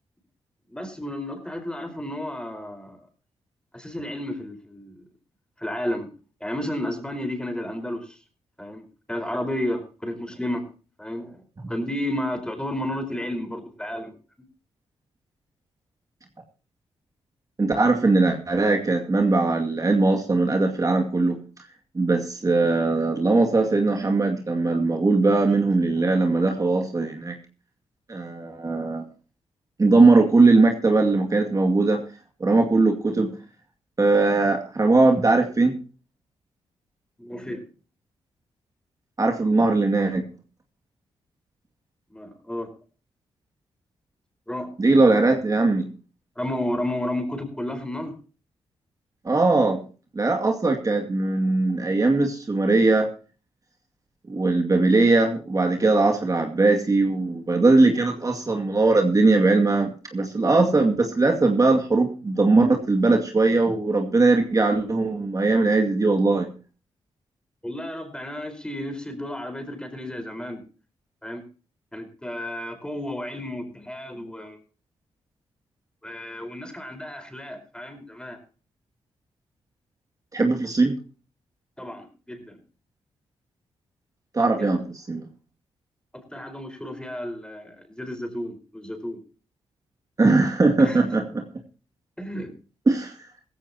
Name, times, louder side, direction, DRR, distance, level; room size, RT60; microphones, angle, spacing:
voice 1, 0.7-3.0 3.7-5.0 5.6-6.1 6.4-8.2 8.6-10.6 11.0-11.4 11.7-14.1 37.2-37.6 42.1-42.7 44.5-44.7 46.4-48.1 67.6-70.7 71.2-71.4 71.9-74.6 76.0-78.4 81.8-82.6 84.6-84.7 86.1-89.2 90.8-91.1 92.2-92.5, left 1 dB, 10° left, 7 dB, 4.5 m, -32 dB
voice 2, 17.6-21.4 21.9-27.4 28.1-29.0 29.8-32.0 32.4-33.3 34.0-35.7 39.2-40.2 44.8-45.9 49.2-49.8 50.2-53.1 54.3-66.5 80.3-80.9 84.3-85.3 90.2-91.4 92.9-93.1, right 3 dB, 35° right, 3 dB, 2.3 m, -20 dB
16.5 x 15.0 x 2.9 m, 0.36 s
cardioid pair, 65°, 11 cm